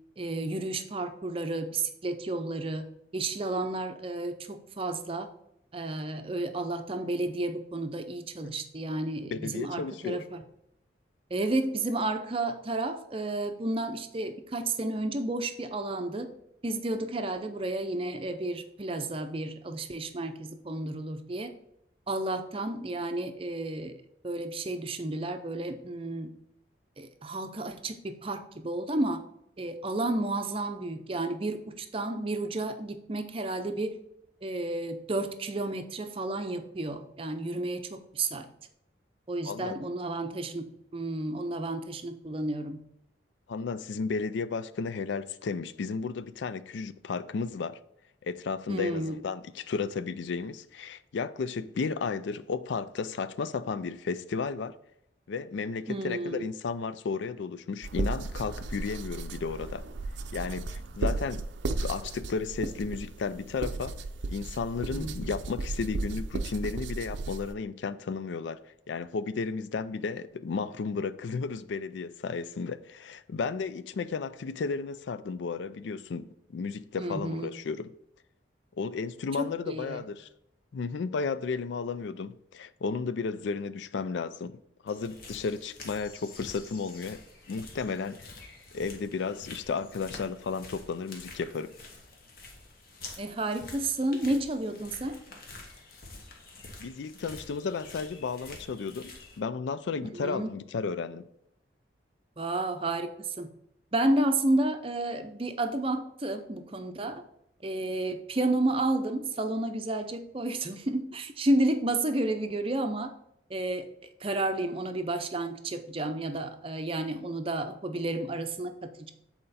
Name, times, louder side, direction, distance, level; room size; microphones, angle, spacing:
voice 1, 0.2-2.8 3.1-5.3 5.7-10.4 11.3-16.3 16.6-21.5 22.1-23.9 24.2-26.3 27.0-29.2 29.6-34.0 34.4-38.5 39.3-40.7 40.9-42.8 48.7-49.2 55.9-56.5 64.9-65.3 77.0-77.5 79.4-80.0 93.2-95.2 100.1-100.5 102.4-103.5 103.9-107.2 107.6-113.1 113.5-113.9 114.2-119.1, right 2 dB, 30° right, 0.5 m, -31 dB
voice 2, 9.3-10.2 39.4-39.8 43.5-47.8 48.2-54.7 55.3-59.9 60.3-61.4 61.8-64.0 64.3-68.6 68.9-77.9 78.8-80.3 80.7-84.6 84.8-87.2 87.5-88.2 88.7-91.7 96.8-101.3, left 5 dB, 75° left, 0.4 m, -33 dB
sound 1, 57.8-67.5, right 3 dB, 80° right, 0.5 m, -35 dB
Footsteps in the forest, 84.9-99.4, left 3 dB, 50° left, 1.3 m, -48 dB
7.8 x 4.2 x 4.1 m
head